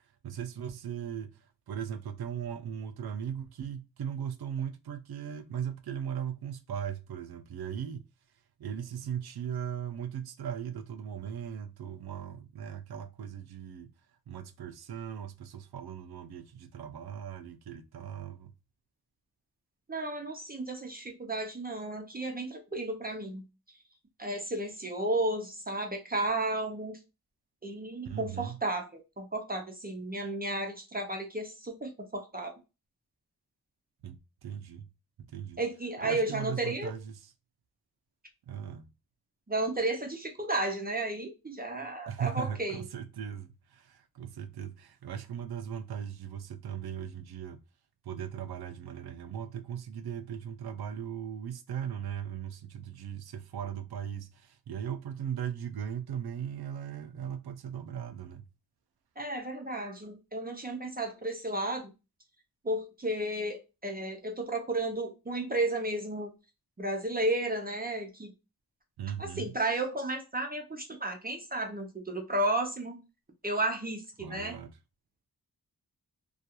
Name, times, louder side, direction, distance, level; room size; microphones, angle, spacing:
voice 1, 0.2-1.3 1.7-8.0 8.6-13.9 14.3-18.5 28.0-28.6 34.0-34.9 35.3-35.6 36.0-37.1 38.5-38.9 42.1-47.6 48.0-58.5 69.0-69.5 74.2-74.7, right 8 dB, 80° right, 0.5 m, -38 dB
voice 2, 19.9-23.4 24.2-27.0 27.6-32.5 35.6-37.0 39.5-42.8 59.2-61.8 62.6-66.3 66.8-68.3 69.2-73.0 73.4-74.6, right 2 dB, 25° right, 0.5 m, -33 dB
2.4 x 2.3 x 2.8 m
wide cardioid pair, 90°, 37 cm